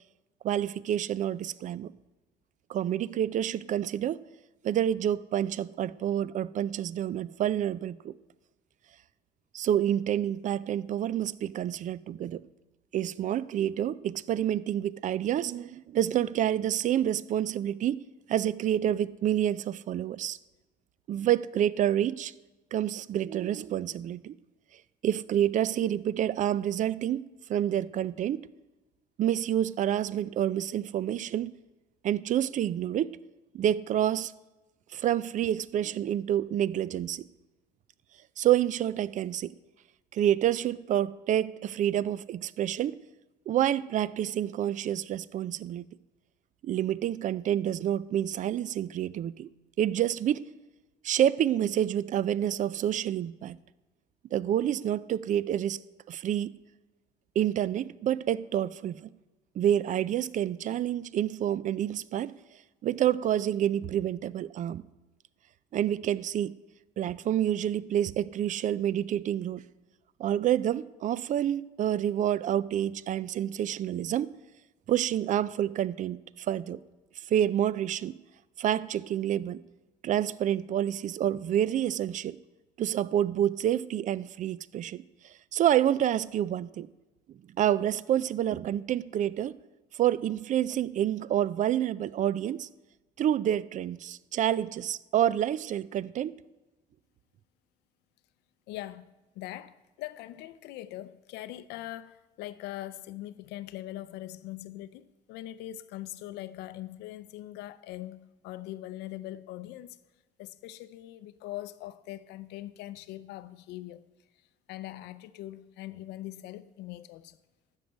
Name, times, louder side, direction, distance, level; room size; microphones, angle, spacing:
voice 1, 0.4-1.9 2.7-4.2 4.6-8.1 9.5-12.4 12.9-18.0 18.3-20.4 21.1-22.3 22.7-24.4 25.0-28.4 29.2-31.5 32.0-33.2 33.5-34.3 34.9-37.3 38.4-39.5 40.1-43.0 43.5-45.9 46.6-49.5 49.8-50.5 51.0-53.6 54.3-55.8 56.1-56.5 57.4-59.1 59.6-62.3 62.8-64.8 65.7-66.5 67.0-69.6 70.2-74.3 74.9-76.8 77.3-78.2 78.6-79.6 80.0-82.4 82.8-85.0 85.5-86.9 87.6-89.6 90.0-92.7 93.2-96.3, right 11 dB, 50° right, 0.4 m, -28 dB
voice 2, 98.7-99.1 99.3-110.0 110.4-114.1 114.7-117.4, left 15 dB, 90° left, 0.6 m, -41 dB
12.5 x 6.5 x 7.9 m
cardioid pair, 110°, 17 cm